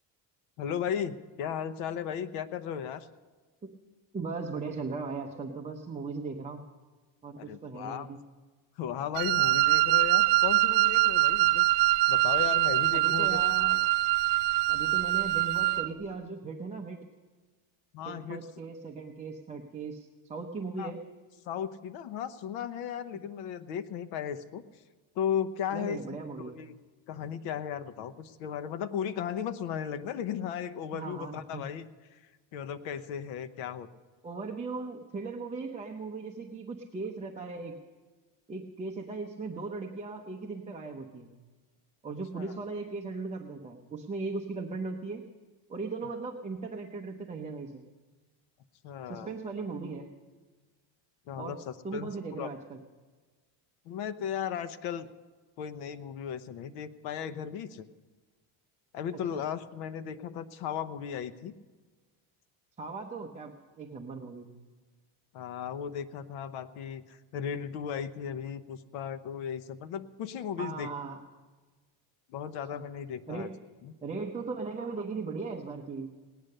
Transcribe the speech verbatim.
Hello भाई, क्या हाल चाल है भाई? क्या कर रहे हो यार? बस बढ़िया चल रहा है भाई। आजकल तो बस मूवीज देख रहा हूँ। और अरे कुछ तो है नहीं अभी। वाह वाह भाई, मूवी देख रहे हो यार? कौन सी मूवी देख रहे हो भाई? मतलब बताओ यार, मैं भी अभी देखूं तो अगर। यार अभी तो मैंने बिंज वॉच करी थी आज, जो हिट है ना, हिट। हाँ, hit first hits. Case, second case, third case. South की मूवी हाँ, है। साउथ की ना? हाँ, सुना है यार, लेकिन मैं देख नहीं पाया इसको। तो क्या नहीं है नहीं, बढ़िया इसकी मूवी है। स्टोरी? कहानी क्या है यार? बताओ कुछ इसके बारे में। मतलब पूरी कहानी मत सुनाने लगना, लेकिन हाँ, एक हाँ ओवरव्यू हाँ बताना हाँ। भाई, कि मतलब कैसे है, क्या होता overview. Thriller movie, crime movie, जैसे कि कुछ केस रहता है। एक एक केस रहता है जिसमें दो लड़कियां एक ही दिन पे गायब होती हैं। और है। जो अच्छा। पुलिस वाला ये केस हैंडल कर देता है, उसमें एक उसकी गर्लफ्रेंड होती है। और ये दोनों मतलब इंटरकनेक्टेड रहते हैं कहीं ना कहीं से। अच्छा। सस्पेंस वाली मूवी है। क्या और मतलब तुम कौन सी सस्पेंस देख रहे पूरा? हो आजकल? मैं तो यार आजकल कोई नई मूवी वैसे नहीं देख पाया इधर बीच। अभी तो अच्छा। लास्ट मैंने देखा था, छावा मूवी आई थी। छावा तो क्या, एक नंबर मूवी। आ, वो देखा था। बाकी रेड टू आई थी अभी, पुष्पा टू, यही सब मतलब कुछ ही मूवीज देखी। हाँ। बहुत ज्यादा मैं नहीं देखा रेड आज। रेड टू तो मैंने कभी देखी नहीं, बढ़िया है इस बार की।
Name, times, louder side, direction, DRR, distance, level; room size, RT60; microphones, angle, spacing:
voice 1, 0.6-3.1 7.4-8.1 8.8-13.4 17.9-18.4 20.8-20.9 21.5-24.6 25.1-26.0 26.4-26.7 27.1-31.9 32.1-32.2 32.5-33.9 42.3-42.5 48.8-49.3 51.3-52.1 52.4-52.5 53.9-55.1 55.6-57.9 58.9-61.5 65.3-70.9 72.3-73.5 73.8-73.9, left 8 dB, 90° left, 11 dB, 1.0 m, -36 dB
voice 2, 4.1-6.6 7.2-8.2 12.9-13.8 14.7-17.0 18.1-21.0 25.7-26.6 30.9-31.6 34.2-37.7 38.5-41.3 42.0-45.2 45.7-47.8 49.1-50.1 51.4-51.6 51.8-52.8 59.3-59.4 62.8-64.5 70.6-71.2 72.7-72.8 73.3-73.6 74.0-76.1, right 4 dB, 15° right, 0 dB, 0.8 m, -38 dB
Wind instrument woodwind instrument, 9.1-15.9, right 17 dB, 65° right, 0.7 m, -24 dB
18.0 x 10.0 x 6.6 m, 1.3 s
cardioid pair, 160°, 47 cm